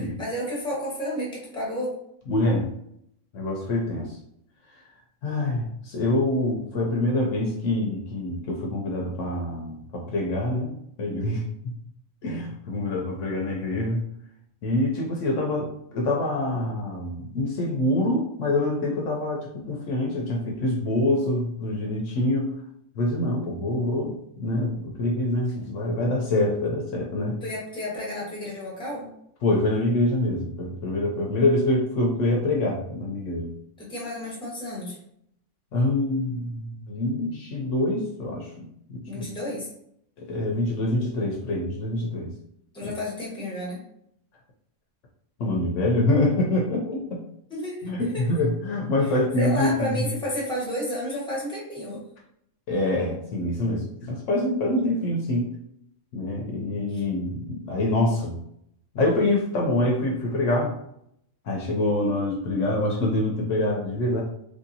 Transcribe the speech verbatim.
Mas é o que foi, qual foi o mico que tu pagou? Mulher, o negócio foi tenso. Ai, eu, foi a primeira vez que, que, que eu fui convidado para pregar, né? Na igreja. Fui convidado para pregar na igreja. E, tipo assim, eu tava, eu tava inseguro, mas ao mesmo tempo eu tava, tipo, confiante. Eu tinha feito o esboço, tudo direitinho. Eu falei assim, não, pô, vou, vou, né? Eu queria que, né, assim, vai, vai dar certo, vai dar certo, né? Tu ia, tu ia pregar na tua igreja local? Foi, foi na minha igreja mesmo. Foi a primeira, foi a primeira vez que eu, que eu que eu ia pregar na minha igreja. Tu tinha mais ou menos quantos anos? Hum, vinte e dois, eu acho. vinte e dois? É, vinte e dois, vinte e três, por aí, vinte e dois, vinte e três. Tu já faz um tempinho já, né? Falando de velho? Mas faz Sei lá, pra mim, tempo. se você faz dois anos, já faz um tempinho. É, sim, isso mesmo. Mas faz, um- faz um tempinho, sim. Né? E aí, nossa. Aí eu peguei, tá bom, aí fui, fui pregar. Aí chegou na hora de pregar, eu acho que eu devo ter pregado de verdade.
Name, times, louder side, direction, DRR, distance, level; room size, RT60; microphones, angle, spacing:
voice 1, 0.0-1.9 27.4-29.1 33.8-35.0 39.1-39.7 42.7-43.8 47.5-48.3 49.1-52.0 56.9-57.0, left 1 dB, 5° left, -5 dB, 1.0 m, -31 dB
voice 2, 2.3-2.7 3.3-4.1 5.2-11.4 12.2-14.0 14.6-22.5 23.0-27.4 29.4-33.5 35.7-38.5 38.9-39.2 40.2-42.3 42.8-42.9 45.4-47.2 47.8-50.0 52.7-55.5 56.1-58.4 58.9-60.8 61.4-64.2, left 1 dB, 70° left, -1 dB, 0.9 m, -25 dB
3.2 x 2.7 x 2.6 m, 0.73 s
omnidirectional pair, 1.4 m